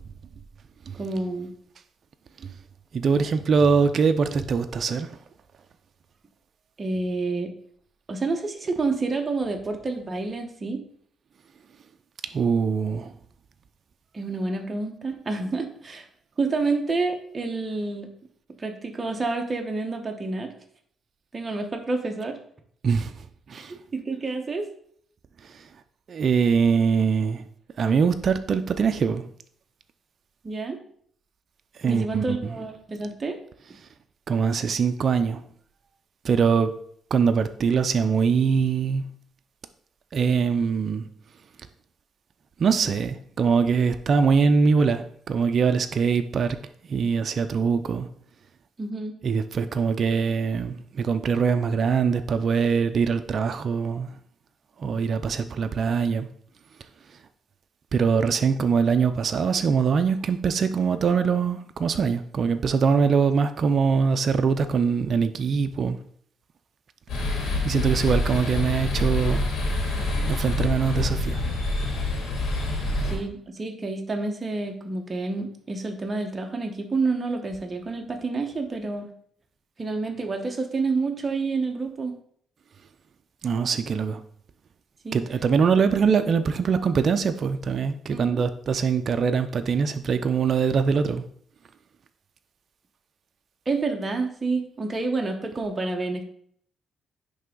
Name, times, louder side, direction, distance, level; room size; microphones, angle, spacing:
voice 1, 1.0-1.5 6.8-7.5 8.1-10.8 14.1-16.1 16.4-18.1 18.6-20.5 21.3-22.4 23.5-24.7 30.4-30.8 31.9-33.4 48.8-49.2 73.1-79.1 79.8-82.1 85.0-85.2 88.1-88.4 93.7-96.2, right 3 dB, 30° right, 1.1 m, -29 dB
voice 2, 2.9-5.1 12.3-13.1 22.8-23.1 23.5-23.7 26.1-27.4 27.8-29.2 31.8-32.6 34.3-35.4 36.2-36.7 37.1-39.0 40.1-41.0 42.6-46.6 46.9-48.1 49.2-54.1 54.8-56.3 57.9-66.0 67.6-69.5 70.3-71.4 83.4-84.2 85.1-91.2, right 5 dB, 50° right, 0.5 m, -23 dB
sound 1, 67.1-73.2, left 2 dB, 80° left, 2.5 m, -26 dB
10.0 x 3.5 x 3.8 m
cardioid pair, 90°, 0 cm